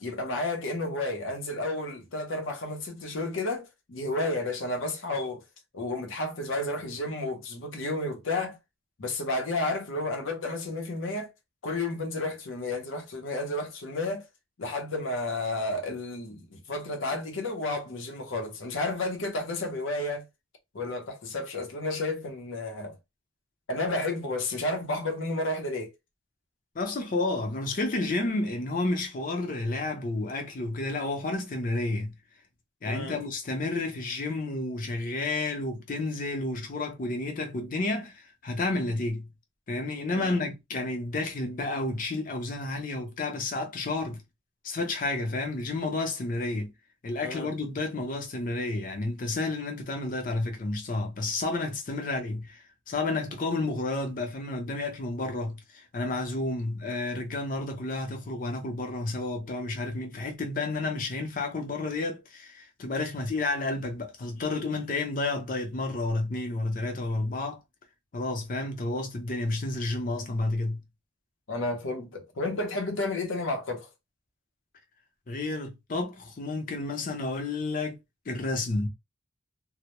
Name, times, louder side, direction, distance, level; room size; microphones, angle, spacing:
voice 1, 0.0-5.4 5.7-8.6 9.0-11.3 11.6-14.3 14.6-20.3 20.7-23.0 23.7-25.9 32.9-33.2 40.1-40.4 47.2-47.5 71.5-73.9, left 2 dB, 85° left, 0.7 m, -31 dB
voice 2, 26.7-32.2 32.8-39.3 39.7-44.2 44.6-46.7 47.0-67.6 68.1-70.8 75.3-78.0 78.3-78.9, left 2 dB, 45° left, 0.5 m, -31 dB
2.1 x 2.0 x 2.9 m
head